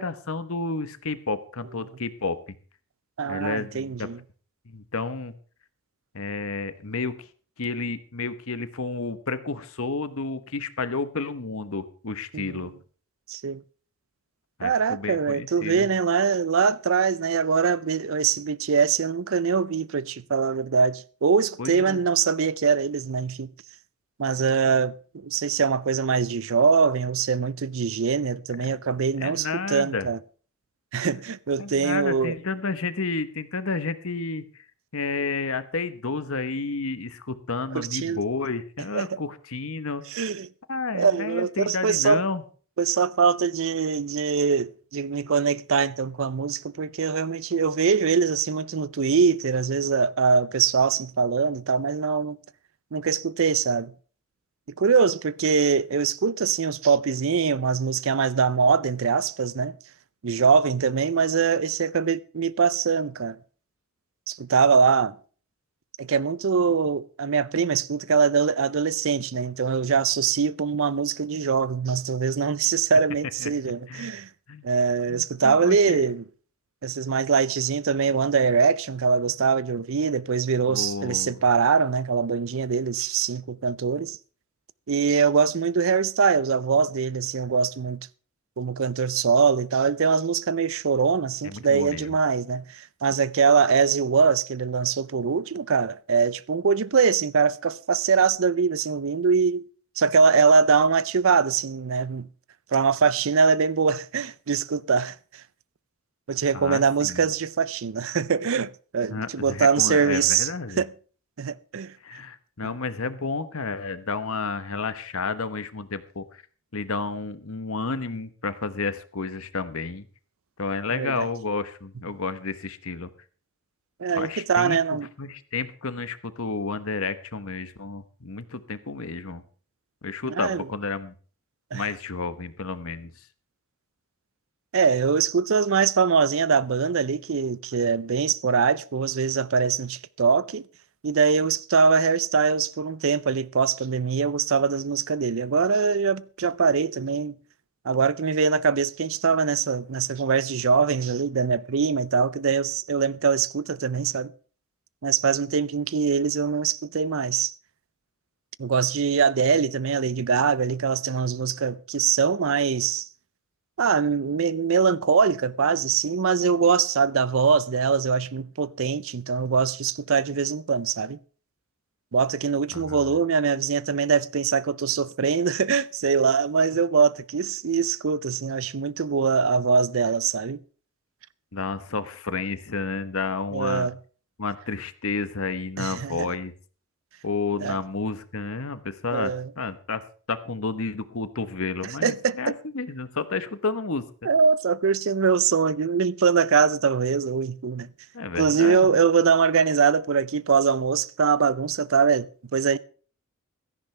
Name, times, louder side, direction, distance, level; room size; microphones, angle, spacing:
voice 1, 0.0-2.4 3.3-4.1 4.7-5.3 6.1-7.3 7.6-12.7 14.6-15.9 21.6-22.0 28.6-28.8 29.2-30.1 31.6-34.5 34.9-40.0 40.7-42.4 73.4-73.5 73.9-74.1 74.5-74.6 75.1-76.1 80.7-81.4 91.4-92.1 106.5-107.3 109.1-110.8 112.0-116.4 116.7-120.1 120.6-123.1 124.2-129.4 130.0-131.1 131.7-133.1 172.7-173.0 181.5-183.9 184.4-186.5 187.2-194.3 198.1-199.0, left 4 dB, 65° left, 1.1 m, -31 dB
voice 2, 3.2-4.2 12.3-12.6 13.3-13.6 14.6-23.5 24.2-24.9 25.2-30.2 30.9-32.4 37.7-38.2 38.9-39.2 40.1-40.5 40.9-42.2 42.8-52.4 52.9-53.9 54.8-59.8 60.2-63.4 64.3-65.2 66.0-74.3 74.6-76.2 76.8-84.2 84.9-88.1 88.6-99.7 100.0-102.3 102.7-105.1 106.3-110.5 110.8-110.9 111.4-111.9 112.6-112.7 121.0-121.3 124.0-125.1 130.2-130.6 131.7-131.8 134.7-140.6 141.0-147.3 147.8-154.3 155.0-157.5 158.6-163.0 163.8-171.2 172.1-180.6 183.5-183.9 185.8-186.3 187.6-187.8 189.1-189.5 192.0-192.5 194.2-197.9 198.3-202.8, right 6 dB, 60° right, 0.5 m, -22 dB
16.0 x 14.0 x 3.4 m
head